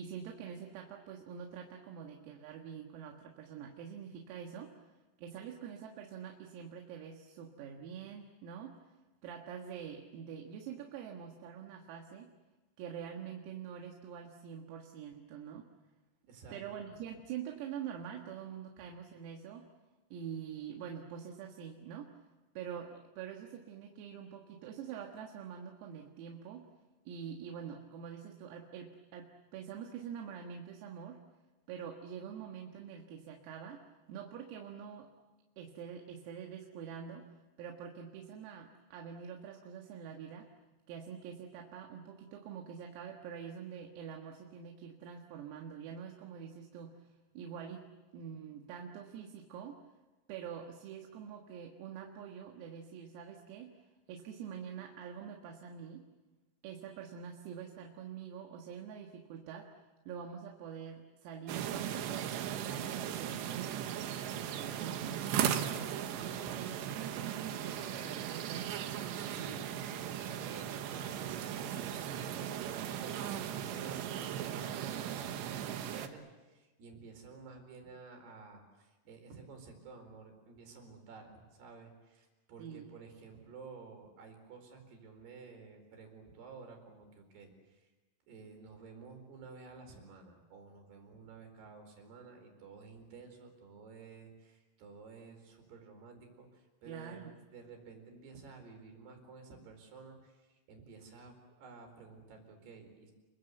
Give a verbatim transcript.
Y siento que en esa etapa pues uno trata como de quedar bien con la otra persona. ¿Qué significa eso? Que sales con esa persona y siempre te ves súper bien, ¿no? Tratas de, de, yo siento que demostrar una fase que realmente no eres tú al cien por ciento, ¿no? Exacto. Pero bueno, siento que es lo normal, todo el mundo caemos en eso y bueno, pues es así, ¿no? Pero, pero eso se tiene que ir un poquito, eso se va transformando con el tiempo y, y bueno, como dices tú, al, el, al, pensamos que ese enamoramiento es amor, pero llega un momento en el que se acaba, no porque uno esté, esté descuidando, pero porque empiezan a, a venir otras cosas en la vida que hacen que esa etapa un poquito como que se acabe, pero ahí es donde el amor se tiene que ir transformando, ya no es como dices tú, igual y mmm, tanto físico, pero sí es como que un apoyo de decir, ¿sabes qué? Es que si mañana algo me pasa a mí, esta persona sí va a estar conmigo, o sea, hay una dificultad, lo vamos a poder salir. Y empiezan más bien a, a ese concepto de amor empieza a mutar, ¿sabes? Porque, por ejemplo, hay cosas que yo me pregunto ahora como que, ok, eh, nos vemos una vez a la semana o nos vemos una vez cada dos semanas y todo es intenso, todo es, todo es súper romántico, pero claro, de, de repente empiezas a vivir más con esa persona, empiezas a, a preguntarte, ok, ¿y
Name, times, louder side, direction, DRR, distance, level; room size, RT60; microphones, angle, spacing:
voice 1, 0.0-8.9 9.2-12.3 12.8-15.7 16.5-19.7 20.1-22.2 22.6-26.7 27.1-31.2 31.7-35.1 35.6-37.3 37.6-40.5 40.9-47.9 48.1-49.8 50.3-53.8 54.1-56.1 56.6-59.7 60.1-64.0 64.8-66.0 66.5-68.9 82.6-82.9 96.9-97.4, right 8 dB, 85° right, 2 dB, 4.4 m, -45 dB
voice 2, 16.3-17.0 65.3-66.6 69.3-87.9 88.3-103.1, right 4 dB, 55° right, 4 dB, 6.2 m, -52 dB
sound 1, 61.5-76.1, right 10 dB, 70° right, 3.2 m, -37 dB
29.5 x 23.0 x 8.1 m, 1.2 s
omnidirectional pair, 6.0 m